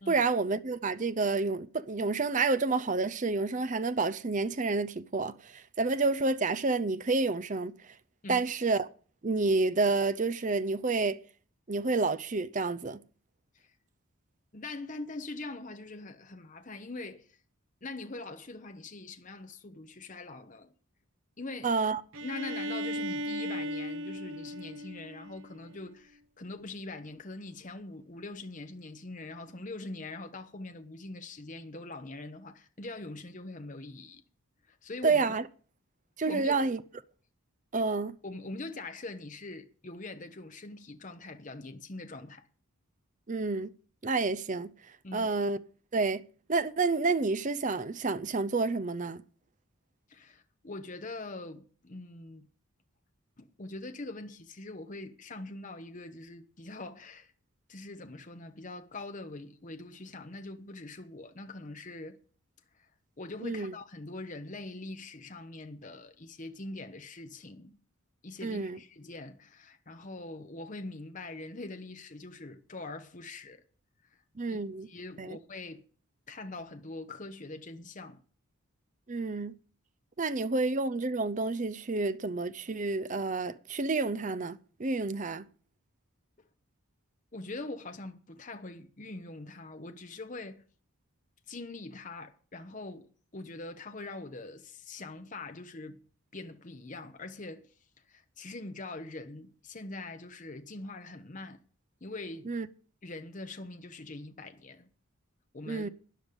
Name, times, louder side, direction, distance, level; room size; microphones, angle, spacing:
voice 1, 0.1-7.8 8.3-8.9 9.2-11.2 11.7-13.0 21.6-22.0 35.0-35.4 36.2-36.8 37.7-38.1 43.3-43.7 44.0-44.7 45.1-45.6 45.9-46.2 46.5-49.2 63.4-63.7 68.4-68.8 74.4-74.9 75.2-75.4 79.1-79.5 80.2-85.5 102.5-102.7 105.7-105.9, right 3 dB, 35° right, 0.6 m, -29 dB
voice 2, 14.5-17.4 17.8-20.7 21.4-21.7 22.2-34.2 34.7-35.2 36.3-36.7 38.2-42.5 45.0-45.3 50.1-52.5 53.4-57.3 57.7-62.2 62.8-62.9 63.2-67.8 68.2-73.6 74.5-74.6 74.9-75.8 76.3-78.2 87.3-90.6 91.5-96.0 96.3-97.7 98.1-101.6 102.0-102.5 103.0-104.9 105.5-105.9, left 2 dB, 35° left, 1.0 m, -43 dB
Bowed string instrument, 22.1-25.9, equal, 70° right, 0.9 m, -37 dB
12.5 x 10.0 x 5.3 m
head